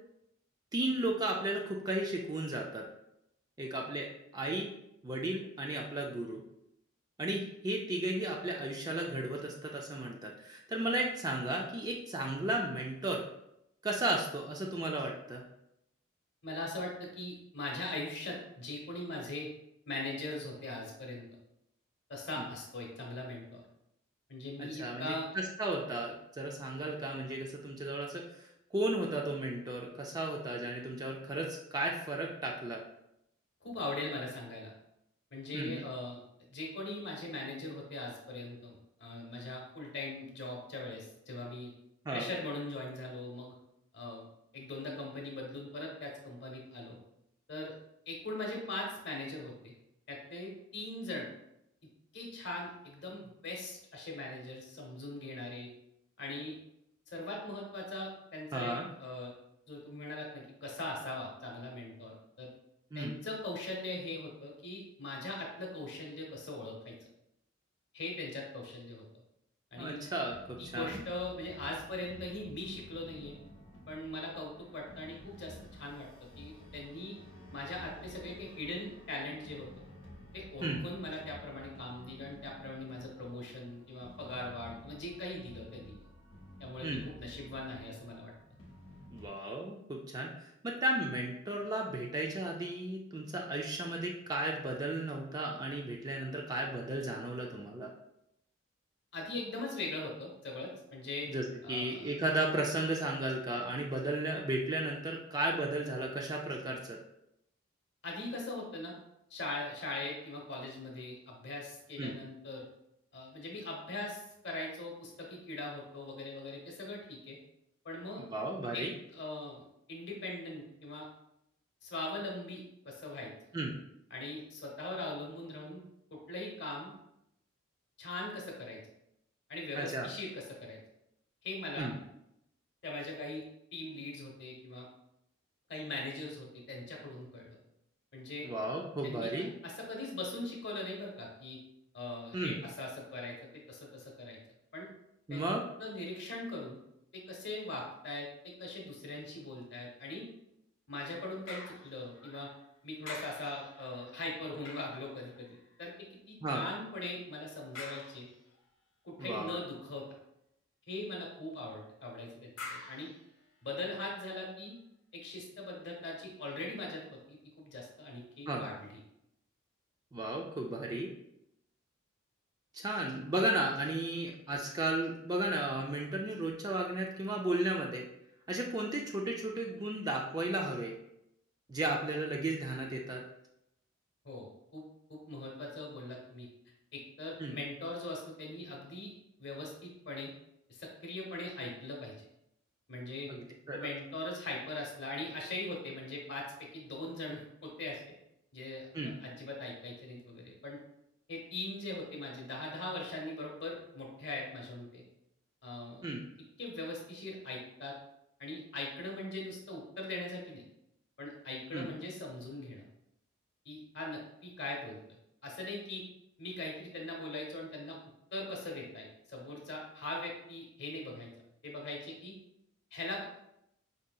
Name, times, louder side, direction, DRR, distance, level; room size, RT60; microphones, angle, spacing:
voice 1, 0.7-2.9 3.6-4.7 5.0-6.4 7.2-13.2 13.8-15.4 24.6-32.8 35.5-35.8 42.1-42.3 58.5-58.9 62.9-63.1 69.8-70.3 70.6-71.0 80.6-80.9 86.8-87.1 89.1-97.9 101.3-107.0 112.0-112.2 118.3-118.9 123.5-123.8 129.8-130.1 131.8-132.0 138.4-139.5 142.3-142.6 145.3-145.6 156.4-156.6 159.2-159.6 168.5-168.7 170.1-171.1 172.7-178.0 178.5-180.9 181.7-183.2 187.4-187.6 193.3-193.9 198.9-199.2 206.0-206.2 211.7-211.9, right 1 dB, 20° right, 0 dB, 0.3 m, -35 dB
voice 2, 16.4-19.5 19.9-21.3 22.1-23.6 24.3-25.3 33.6-34.7 35.3-36.2 36.5-41.7 42.1-43.5 43.9-44.3 44.5-47.0 47.5-47.7 48.1-49.7 50.1-51.3 52.1-55.7 56.2-56.5 57.1-59.3 59.7-62.5 62.9-67.0 67.9-69.0 69.7-70.1 70.6-73.4 73.9-76.1 76.4-77.2 77.5-79.7 80.3-86.0 86.6-88.3 99.1-101.3 101.6-102.1 108.0-108.9 109.3-112.7 113.1-117.4 117.8-118.2 118.7-118.9 119.1-119.6 119.9-121.0 121.8-123.3 124.1-125.8 126.1-126.9 128.0-128.8 129.5-130.8 131.4-131.9 132.8-133.4 133.7-134.9 135.7-137.6 138.1-138.5 139.0-139.3 139.6-141.6 141.9-144.4 144.7-144.9 145.3-145.5 145.8-146.8 147.1-150.2 150.9-152.5 152.8-158.3 159.0-160.0 160.9-163.1 163.6-164.7 165.1-169.0 184.2-184.8 185.1-186.5 186.9-189.1 189.4-190.3 190.7-192.1 192.9-193.3 193.7-198.1 198.5-198.9 199.2-200.8 201.3-205.0 205.6-206.0 206.6-208.0 208.4-210.6 211.2-212.9 213.6-215.0 215.4-216.0 216.4-218.0 218.3-221.3 221.6-222.3 222.9-223.2, left 2 dB, 55° left, -1 dB, 0.9 m, -41 dB
sound 1, 69.8-89.3, left 1 dB, 25° left, 0.7 m, -53 dB
sound 2, 151.5-152.7 153.0-155.9 157.7-158.7 162.6-164.0 164.6-164.7, left 3 dB, 80° left, 0.9 m, -48 dB
4.9 x 2.7 x 2.3 m, 0.80 s
head